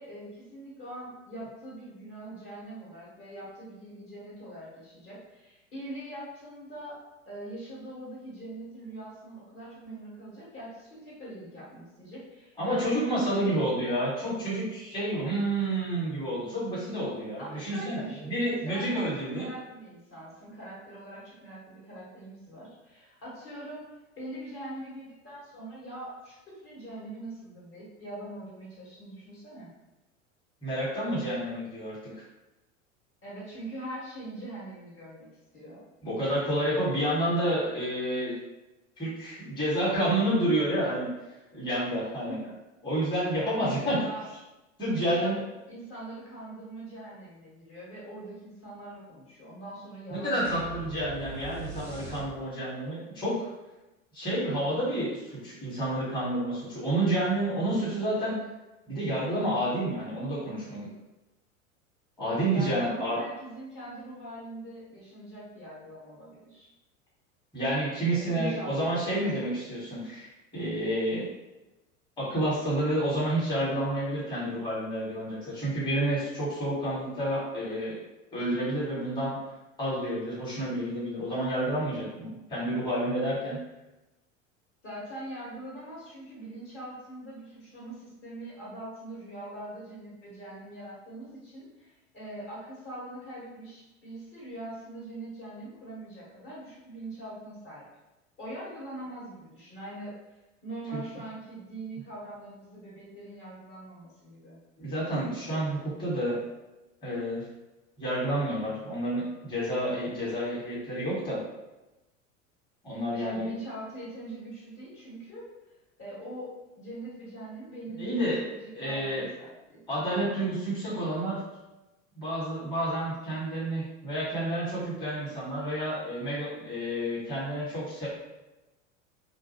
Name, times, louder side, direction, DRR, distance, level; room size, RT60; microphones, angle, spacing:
voice 1, 0.0-7.0 7.3-13.6 17.4-29.7 33.2-35.3 35.5-35.8 42.0-42.5 43.4-44.2 44.9-45.3 45.7-51.4 62.5-66.7 68.1-69.3 84.8-97.8 98.4-100.1 100.6-104.6 113.1-115.5 116.0-119.8, right 1 dB, 35° left, -7 dB, 1.1 m, -42 dB
voice 2, 12.6-19.5 30.6-32.0 36.0-38.4 39.0-41.1 41.5-42.3 42.8-44.0 44.8-45.4 50.1-53.4 54.1-58.4 58.9-60.9 62.2-63.2 67.5-71.3 72.2-78.0 78.3-79.4 79.8-83.6 100.9-101.0 104.8-106.4 107.0-107.5 108.0-111.4 112.8-113.5 118.0-118.4 118.7-119.2 119.9-121.4 122.1-128.1, right 1 dB, 10° left, -8 dB, 1.1 m, -29 dB
sound 1, 50.4-52.7, right 4 dB, 5° right, 0.5 m, -41 dB
2.4 x 2.2 x 2.8 m, 1.0 s
figure-of-eight pair, 80°, 40 cm